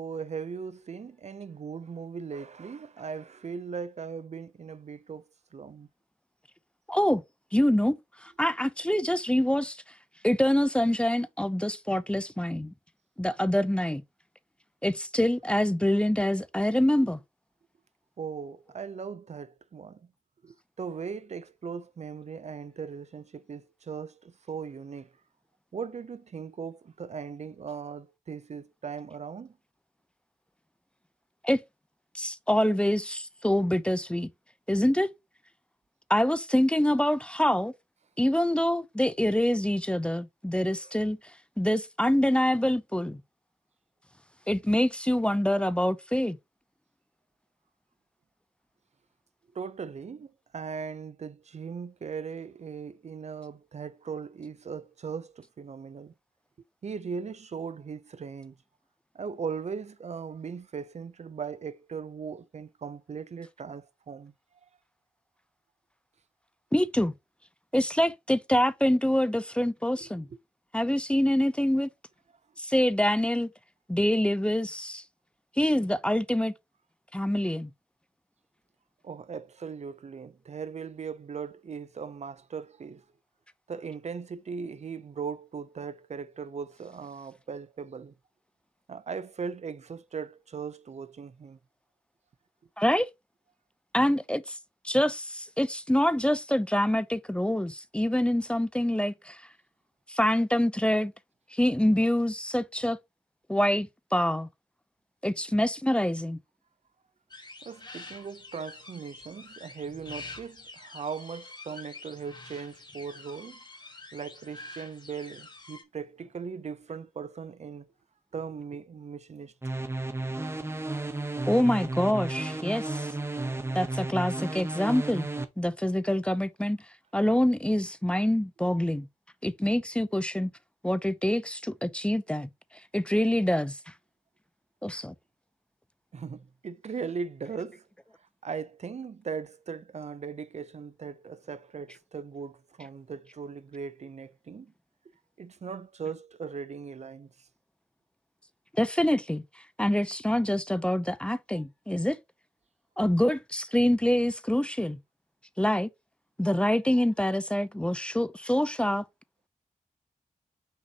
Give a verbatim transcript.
So, have you seen any good movie lately? I feel like I have been in a bit of slump. Oh, you know, I actually just rewatched Eternal Sunshine of the Spotless Mind the other night. It's still as brilliant as I remember. Oh, I love that one. The way it explores memory and the relationship is just so unique. What did you think of the ending uh, this is time around? It's always so bittersweet, isn't it? I was thinking about how, even though they erased each other, there is still this undeniable pull. It makes you wonder about fate. Totally. And the Jim Carrey uh, in a, that role is uh, just phenomenal. He really showed his range. I've always uh, been fascinated by actor who can completely transform. Me too. It's like they tap into a different person. Have you seen anything with, say, Daniel Day Lewis? He is the ultimate chameleon. Oh, absolutely. There Will Be a Blood is a masterpiece. The intensity he brought to that character was uh, palpable. Uh, I felt exhausted just watching him. Right? And it's just, it's not just the dramatic roles. Even in something like Phantom Thread, he imbues such a quiet power. It's mesmerizing. Uh, speaking of transformations, have you noticed how much some actors have changed for role? Like Christian Bale, he practically different person in The Mi- Machinist. Oh my gosh, yes, that's a classic example. The physical commitment alone is mind boggling. It makes you question what it takes to achieve that. It really does. Oh, sorry. It really does. I think that's the uh, dedication that uh, separates the good from the truly great in acting. It's not just uh, reading lines. Definitely. And it's not just about the acting, is it? A good screenplay is crucial. Like the writing in Parasite was so, so sharp.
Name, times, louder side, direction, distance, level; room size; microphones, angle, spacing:
voice 1, 0.0-5.9 18.2-20.0 20.4-25.1 25.7-29.5 40.6-41.0 49.5-56.1 56.8-58.5 59.1-64.3 64.6-64.7 70.0-70.4 79.0-83.0 83.7-88.1 88.9-91.6 107.6-113.6 114.1-117.9 118.3-119.5 136.1-137.8 138.4-144.7 145.4-147.5, right 6 dB, 55° right, 0.5 m, -39 dB
voice 2, 6.9-7.2 7.5-9.8 10.2-12.7 13.2-14.0 14.8-17.2 31.4-31.6 32.1-34.3 34.7-35.1 36.1-37.7 38.2-41.2 41.6-43.2 44.5-46.4 66.7-67.1 67.7-70.3 70.7-71.9 72.6-73.5 73.9-75.0 75.6-76.5 77.1-77.7 92.8-93.1 93.9-94.6 94.8-99.4 100.1-101.1 101.5-103.0 103.5-104.5 105.2-106.4 121.5-123.1 123.7-125.3 125.6-126.8 127.1-129.1 129.4-130.5 130.8-132.5 132.9-133.8 134.8-135.1 148.8-149.4 149.8-152.2 153.0-155.0 155.6-155.9 156.4-159.0, left 1 dB, 10° left, 0.5 m, -25 dB
sound 1, 107.3-115.8, left 3 dB, 30° left, 1.6 m, -47 dB
synth base, 119.6-125.4, right 2 dB, 20° right, 0.9 m, -33 dB
6.4 x 5.4 x 2.8 m
wide cardioid pair, 75°, 14 cm